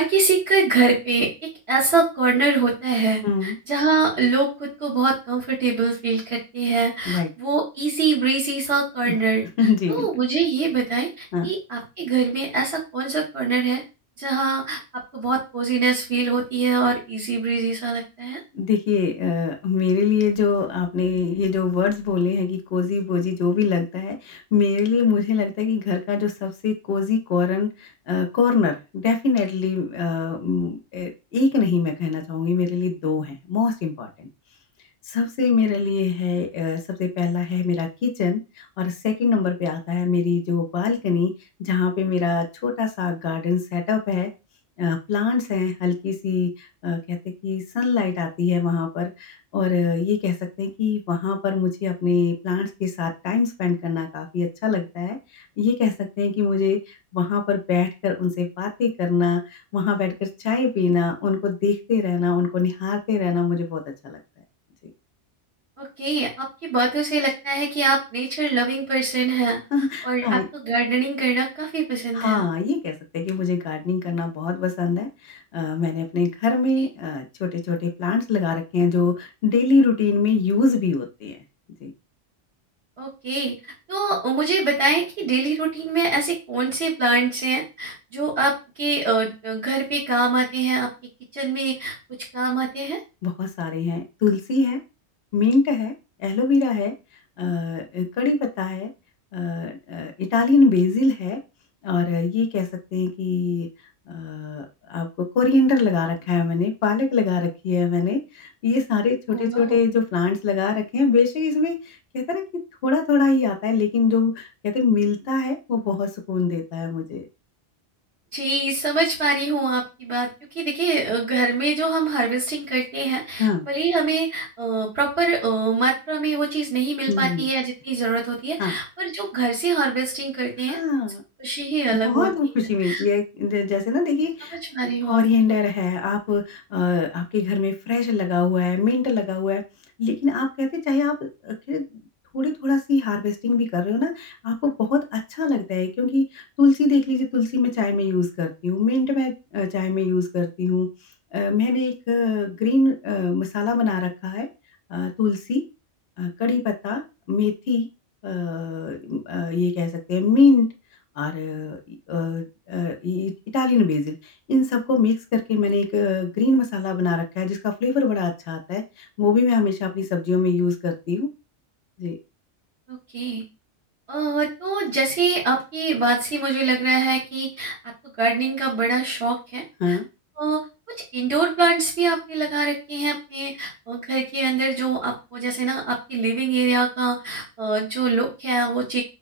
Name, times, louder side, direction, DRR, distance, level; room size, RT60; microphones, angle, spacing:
voice 1, 0.0-13.8 14.2-18.4 65.8-69.6 70.0-72.4 76.8-76.9 83.0-83.5 83.9-90.9 91.3-91.9 92.3-93.0 109.3-109.8 118.3-120.3 120.5-130.8 131.4-132.3 132.8-133.0 134.7-135.5 172.9-173.4 174.1-177.7 178.2-180.0 180.4-180.6 180.9-189.0, right 4 dB, 65° right, -5 dB, 1.2 m, -23 dB
voice 2, 3.2-3.6 7.1-7.3 9.1-9.2 9.6-10.1 11.3-11.5 18.5-34.3 35.1-41.3 41.6-44.3 44.8-47.2 47.4-64.2 69.7-70.4 72.1-81.3 81.8-81.9 93.2-94.8 95.3-95.9 96.2-96.9 97.4-98.9 99.3-101.4 101.8-103.7 104.1-112.4 112.8-117.3 123.4-123.7 127.1-127.5 128.6-128.8 130.7-131.2 132.0-134.6 135.1-139.6 140.0-141.8 142.3-150.9 151.3-154.5 154.9-155.6 156.2-157.9 158.2-160.7 161.2-161.8 162.1-171.3 172.0-172.1 179.8-180.1, left 4 dB, 65° left, 4 dB, 0.8 m, -23 dB
5.0 x 2.0 x 2.4 m, 0.28 s
omnidirectional pair, 1.2 m